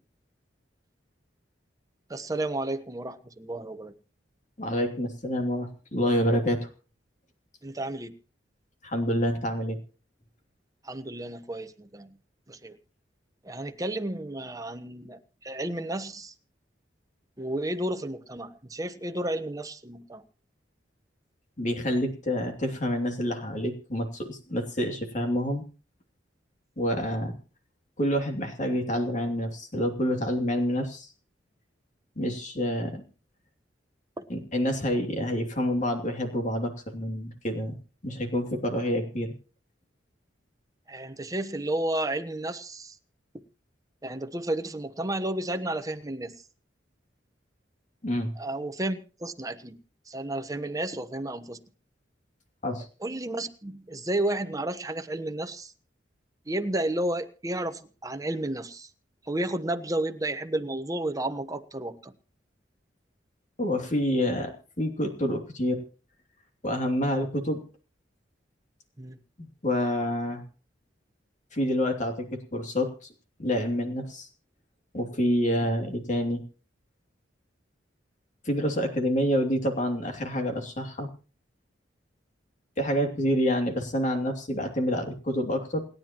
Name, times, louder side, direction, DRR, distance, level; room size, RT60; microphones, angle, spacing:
voice 1, 2.1-3.9 7.6-8.1 10.8-12.1 12.5-12.8 13.4-16.3 17.4-20.2 34.2-34.3 40.9-43.0 44.0-46.3 48.4-49.8 50.1-51.6 53.0-55.7 56.5-58.9 59.3-62.1 69.0-69.2, right 1 dB, 20° right, 9 dB, 1.0 m, -32 dB
voice 2, 4.6-6.7 8.8-9.8 21.6-25.6 26.8-27.4 28.0-31.1 32.2-33.0 34.3-37.8 38.0-39.3 48.0-48.3 52.6-52.9 63.6-65.8 66.6-67.6 69.6-70.4 71.5-73.1 73.4-74.3 74.9-76.4 78.4-81.1 82.8-85.8, equal, 45° left, 4 dB, 2.7 m, -28 dB
28.5 x 10.5 x 3.0 m, 0.38 s
head